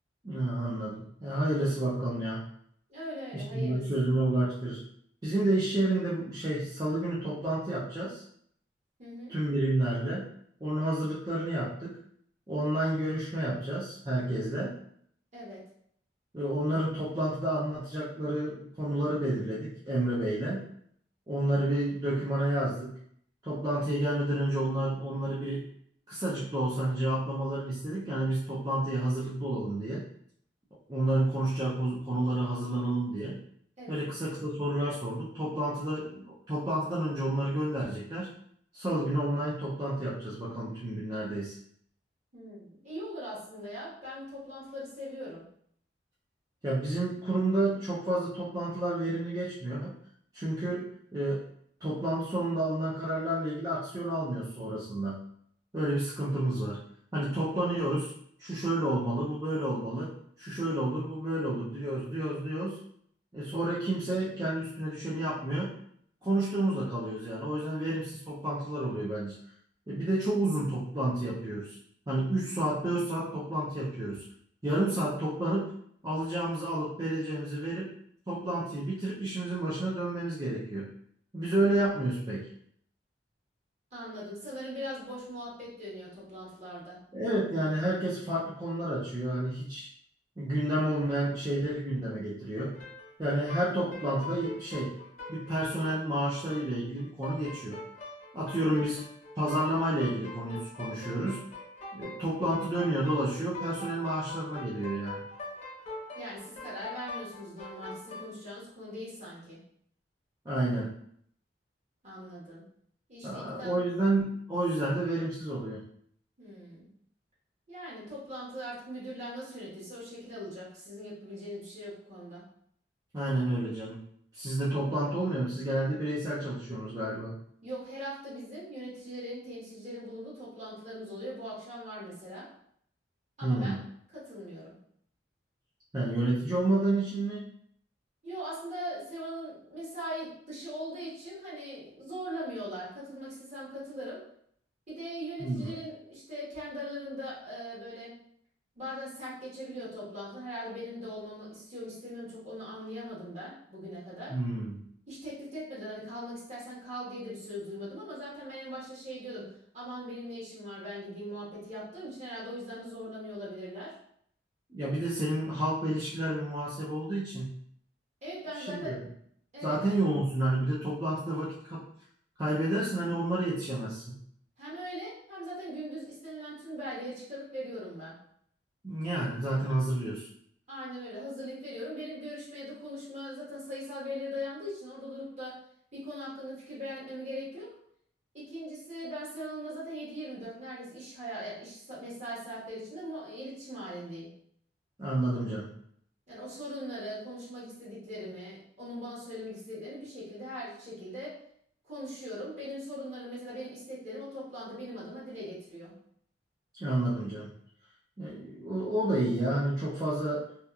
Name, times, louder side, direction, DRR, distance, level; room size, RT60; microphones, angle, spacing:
voice 1, 0.2-2.4 3.3-4.8 5.2-8.2 9.3-10.3 10.6-12.0 12.5-14.7 16.3-20.6 21.3-22.9 23.4-25.6 26.1-30.0 30.9-33.4 33.9-38.3 38.7-41.5 46.6-49.9 50.3-51.4 51.8-55.2 55.7-56.8 57.1-58.1 58.4-60.1 60.4-62.8 63.3-65.7 66.2-69.3 69.9-71.8 72.1-74.2 74.6-75.7 76.0-77.9 78.3-80.9 81.3-82.5 87.1-89.9 90.4-92.7 93.2-94.9 95.3-97.8 98.3-99.0 99.4-101.4 101.9-105.2 110.5-110.9 113.2-115.8 123.1-124.0 124.3-127.3 133.4-133.8 135.9-137.4 145.4-145.7 154.3-154.8 164.7-167.5 168.6-168.9 169.6-171.8 172.4-174.1 178.8-180.3 195.0-195.7 206.8-207.5 208.2-210.5, right 1 dB, 20° right, -9 dB, 0.5 m, -30 dB
voice 2, 2.9-4.1 9.0-9.3 15.3-15.6 33.8-34.0 42.3-45.4 83.9-87.0 106.2-109.6 112.0-112.6 113.1-113.8 116.4-116.9 117.7-122.4 127.6-132.5 133.4-133.8 134.1-134.7 138.2-144.2 144.9-148.1 148.7-154.3 155.1-159.5 159.7-164.0 168.2-169.0 169.5-169.8 174.6-178.1 180.7-185.5 185.9-187.7 188.3-194.3 196.3-201.3 201.8-205.9, equal, 40° right, -8 dB, 1.2 m, -40 dB
sound 1, 92.6-108.3, left 2 dB, 45° left, 0.9 m, -43 dB
2.8 x 2.3 x 2.3 m, 0.66 s
head